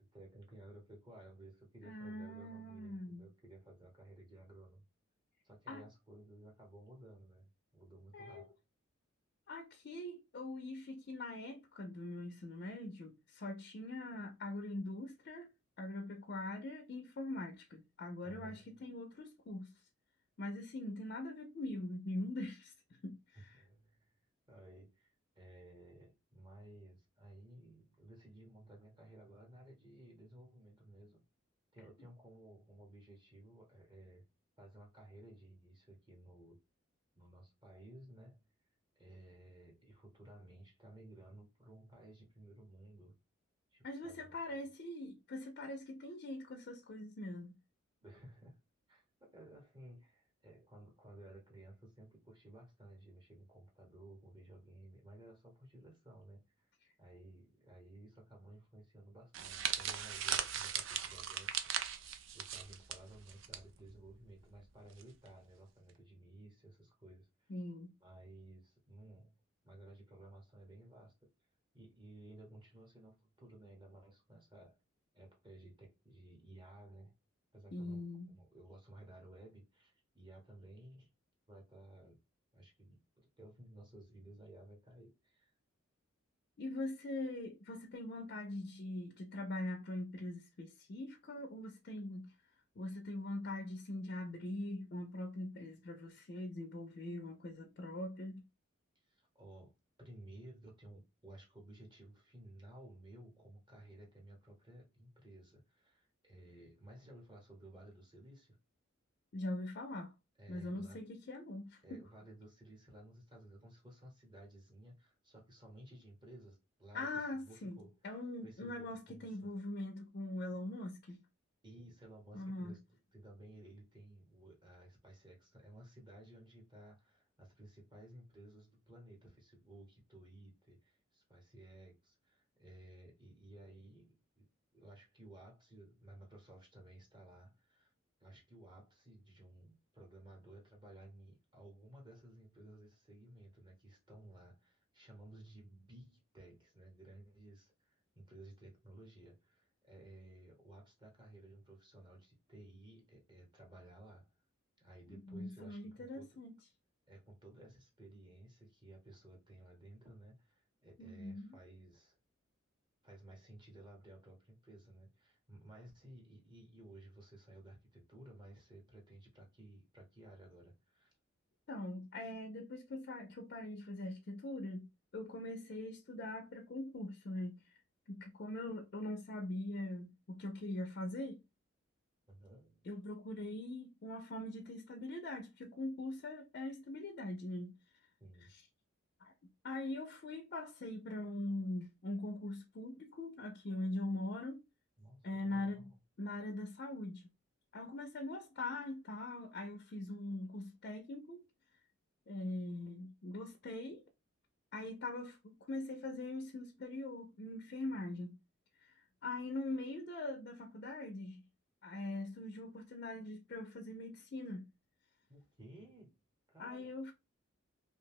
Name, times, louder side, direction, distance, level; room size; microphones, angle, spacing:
voice 1, 0.1-4.8 5.4-8.6 18.2-18.8 23.3-24.1 24.5-31.2 31.7-34.3 34.6-36.6 37.1-38.4 39.0-43.2 43.7-44.7 48.0-48.6 48.9-56.7 57.0-61.5 62.3-67.5 68.0-71.3 71.7-74.8 75.1-77.1 77.5-81.1 81.5-82.2 82.5-85.5 99.0-108.6 110.4-111.0 111.8-118.0 118.4-119.5 121.6-122.8 123.1-137.9 138.2-154.3 154.8-156.4 157.1-162.2 163.0-171.1 182.3-182.9 188.2-188.5 195.0-196.0 215.3-216.2 216.5-216.9, right 1 dB, 20° right, 0.9 m, -57 dB
voice 2, 1.8-3.3 5.7-5.9 8.1-8.5 9.5-15.5 15.8-19.8 20.4-22.7 23.0-23.6 43.8-47.6 67.5-67.9 77.7-78.3 86.6-92.3 92.8-98.4 109.3-110.1 110.5-112.0 116.9-117.8 118.0-121.2 122.3-122.8 155.1-156.5 161.0-161.6 171.7-177.8 178.1-181.4 182.8-187.7 188.5-188.6 189.2-189.3 189.6-194.6 195.2-195.9 196.2-197.3 197.7-201.4 202.3-204.0 204.7-208.4 208.8-211.4 211.8-214.6 216.6-217.1, left 2 dB, 50° left, 0.4 m, -42 dB
sound 1, 59.3-63.6 63.9-64.1 65.0-65.3, right 8 dB, 65° right, 0.4 m, -38 dB
2.7 x 2.1 x 3.4 m
head